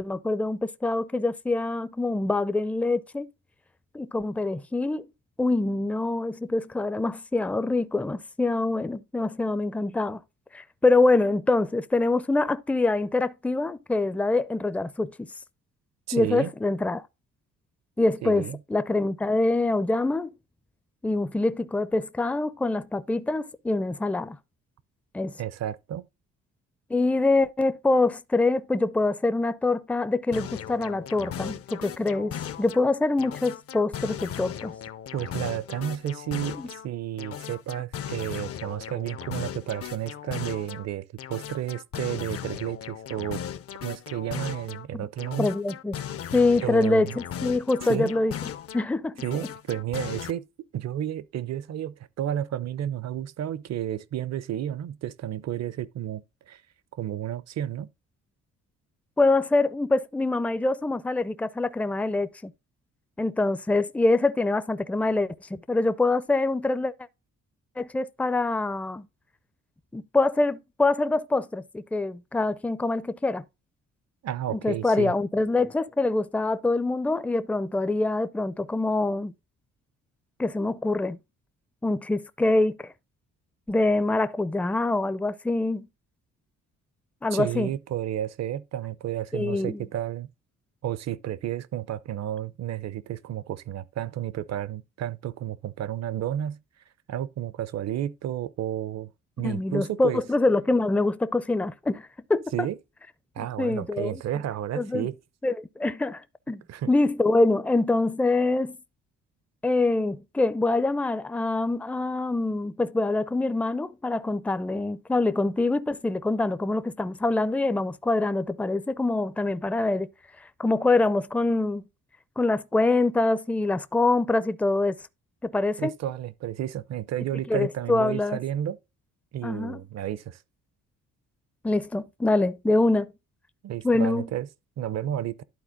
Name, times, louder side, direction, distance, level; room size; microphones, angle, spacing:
voice 1, 0.0-3.3 3.9-5.0 5.4-10.2 10.5-15.1 16.1-17.0 18.0-20.3 21.0-24.4 25.1-25.3 26.9-34.7 36.6-36.7 44.9-45.1 45.4-46.0 46.3-48.3 48.7-49.1 59.2-62.5 63.2-66.9 67.8-69.1 69.9-73.4 74.5-79.3 80.4-81.2 81.8-82.9 83.7-85.9 87.2-87.7 89.3-89.9 99.4-102.7 103.4-104.2 104.8-105.1 105.4-106.6 106.9-108.8 109.6-120.1 120.6-121.8 122.4-125.0 125.4-125.9 127.5-128.4 129.4-129.8 131.6-133.1 133.8-134.3, left 2 dB, 5° left, 0.5 m, -25 dB
voice 2, 16.1-16.5 18.2-18.6 25.4-26.0 35.1-43.4 43.8-45.5 46.6-47.2 47.9-48.1 49.2-50.5 50.7-56.6 56.9-57.9 74.2-75.1 87.3-90.3 90.8-96.6 97.1-99.1 99.4-100.2 102.5-102.8 103.4-105.1 106.7-106.9 125.8-128.8 129.3-130.4 133.6-134.5 134.8-135.4, right 11 dB, 60° right, 0.7 m, -31 dB
sound 1, 30.3-32.9 33.2-36.9 37.2-40.9 41.2-44.9 45.2-48.9 49.2-50.3, left 9 dB, 50° left, 0.7 m, -37 dB
11.5 x 4.1 x 3.7 m
cardioid pair, 90°, 30 cm